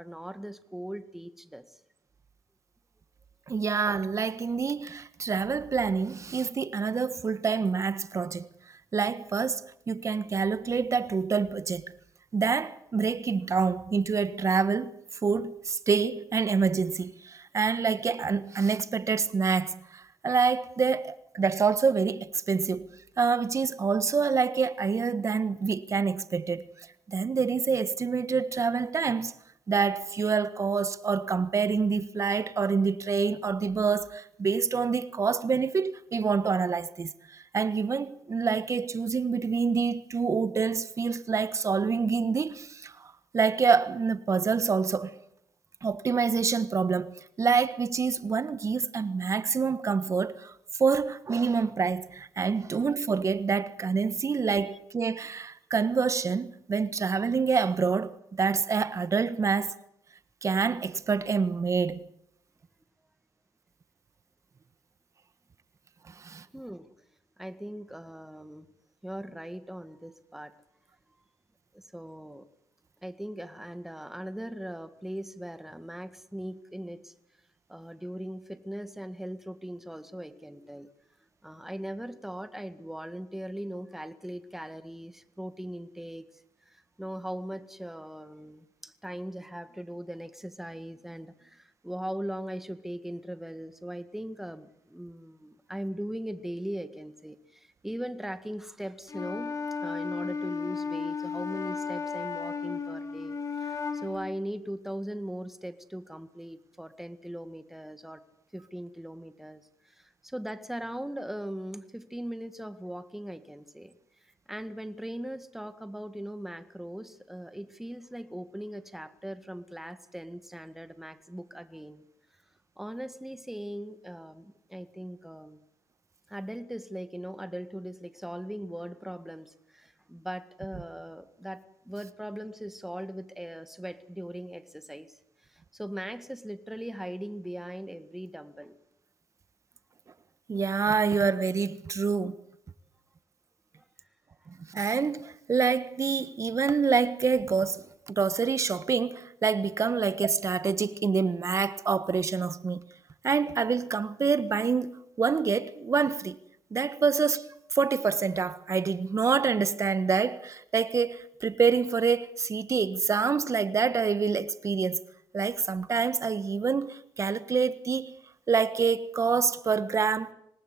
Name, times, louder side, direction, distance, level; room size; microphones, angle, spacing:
voice 1, 0.0-1.8 66.5-66.9 67.4-68.7 69.0-70.5 71.7-72.5 73.0-77.1 77.7-80.9 81.4-86.3 86.7-108.2 108.5-113.9 114.5-122.0 122.8-125.6 126.3-135.1 135.5-138.8 144.5-144.6, equal, 5° right, 1.9 m, -40 dB
voice 2, 3.5-8.5 8.9-11.9 12.3-14.9 15.2-22.9 23.2-29.3 29.7-45.1 45.8-59.7 60.4-62.0 66.1-66.4 140.5-142.3 144.7-152.8 153.2-156.4 156.7-165.0 165.3-168.1 168.5-170.3, right 5 dB, 45° right, 1.4 m, -27 dB
Wind instrument woodwind instrument, 99.1-104.3, left 5 dB, 45° left, 3.0 m, -34 dB
26.0 x 19.5 x 8.2 m
cardioid pair, 80°, 7 cm